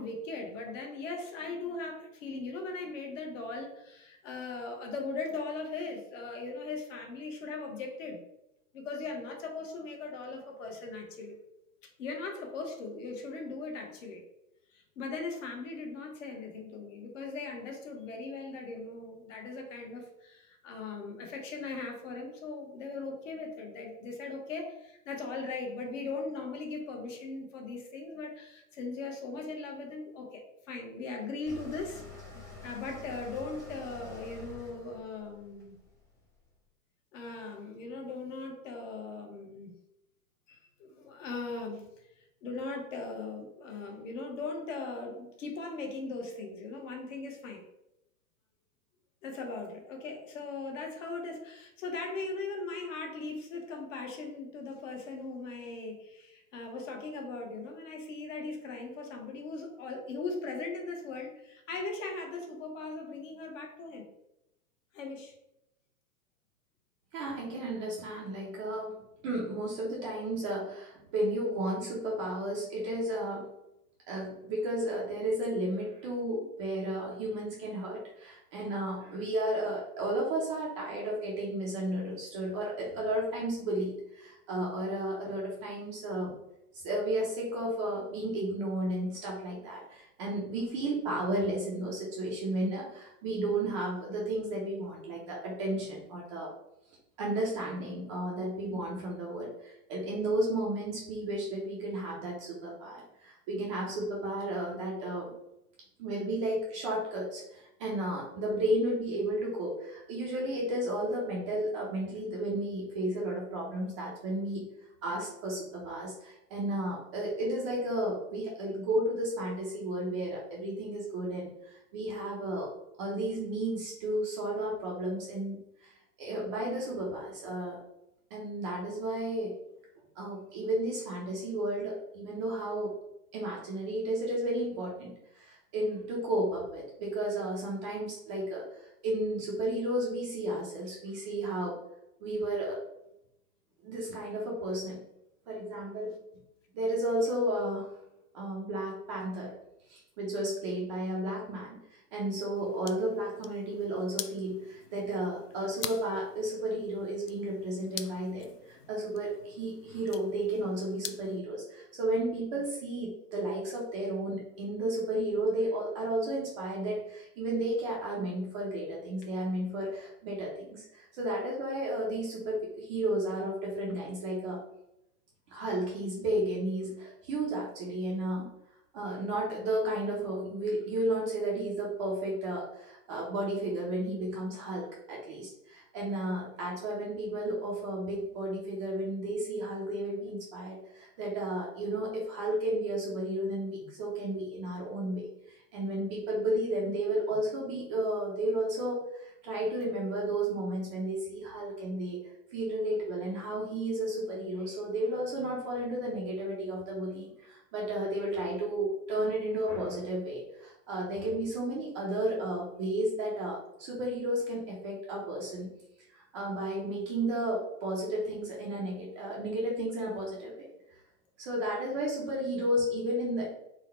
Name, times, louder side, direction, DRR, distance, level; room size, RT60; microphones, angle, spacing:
voice 1, 0.0-8.2 8.7-11.4 12.0-14.2 14.7-30.4 30.7-32.0 32.6-35.8 37.1-39.7 40.5-41.9 42.4-47.6 49.2-64.0 64.9-65.3, left 3 dB, 55° left, 2 dB, 1.0 m, -39 dB
sound 1, 31.5-36.4, left 3 dB, 5° left, 0.8 m, -48 dB
voice 2, 67.1-68.9 69.2-73.5 74.1-86.3 86.7-96.5 97.2-105.3 106.0-114.7 115.0-122.7 123.0-127.8 128.3-129.5 130.2-132.9 133.3-141.8 142.2-142.8 143.8-145.0 145.5-146.2 146.7-148.0 148.3-149.5 149.9-174.6 175.5-178.5 178.9-202.2 202.5-215.7 216.1-220.6 221.4-223.5, right 1 dB, 20° right, -3 dB, 0.4 m, -33 dB
sound 2, 152.6-161.4, left 11 dB, 85° left, 0.5 m, -45 dB
3.8 x 2.1 x 4.1 m, 0.84 s
hypercardioid pair, 140°, 46 cm